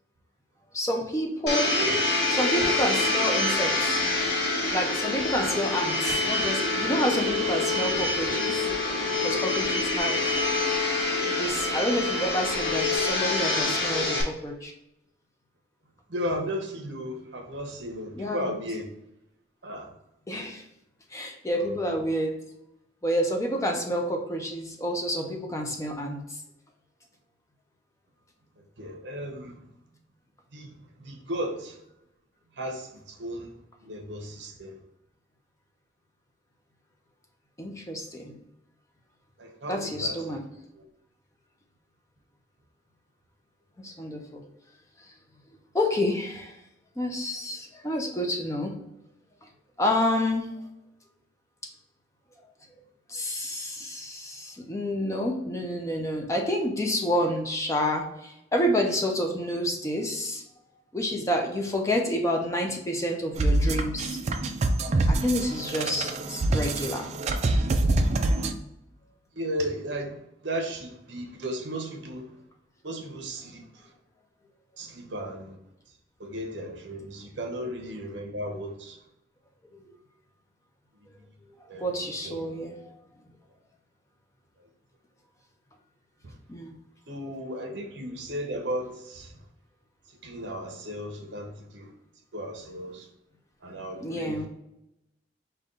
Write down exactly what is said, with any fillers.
Some people, some people can smell insects. Like some people can smell ants. Not just you know how some people can smell cockroaches because cockroaches have this. I don't know if you've ever seen that somebody that can smell the cockroach. No, I've not seen no. I've not seen no. You People are haven't. weird. Ah, Yeah, people are weird. But yeah, some people can smell cockroaches. Also, some people can smell ants. okay. Um, the the goat has its own nervous system. Interesting. Like how That's does your that stomach. work? That's wonderful. Okay, that's that's good to know. Um, s- no, no, no, no, no. I think this one, Sha, everybody sort of knows this, which is that you forget about ninety percent of your dreams. I think this is just regular. Yeah, like that should be because most people most people sleep sleep and forget their dreams. You cannot really remember what really um What you happened. saw here. So I think you said about tickling ourselves. We can tickle tickle ourselves and our Yeah. brain.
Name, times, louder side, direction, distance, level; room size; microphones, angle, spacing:
voice 1, 0.7-1.8 2.3-4.0 4.7-8.7 9.2-10.3 11.4-14.7 18.1-18.5 20.3-20.6 21.1-22.4 23.0-26.2 37.6-38.4 39.7-40.4 43.8-44.4 45.7-46.5 47.0-48.8 49.8-50.5 53.1-60.4 60.9-64.2 65.1-67.1 79.7-79.8 81.8-82.8 86.5-86.7 94.0-94.5, equal, 15° left, 0.5 m, -29 dB
Domestic sounds home sounds, 1.5-14.2, left 2 dB, 60° left, 1.1 m, -26 dB
voice 2, 1.8-2.1 16.1-18.9 19.6-19.9 21.6-22.0 28.8-29.6 30.5-31.8 32.6-34.8 39.4-40.2 40.7-40.8 69.3-70.2 70.4-72.3 72.8-73.9 74.8-75.6 76.2-79.0 79.9-80.0 81.7-82.9 86.2-86.4 87.1-89.3 90.2-91.9 92.3-93.1 93.6-94.5, equal, 70° right, 0.8 m, -35 dB
sound 1, 63.4-68.5, right 2 dB, 35° right, 0.3 m, -25 dB
5.1 x 2.2 x 3.7 m
head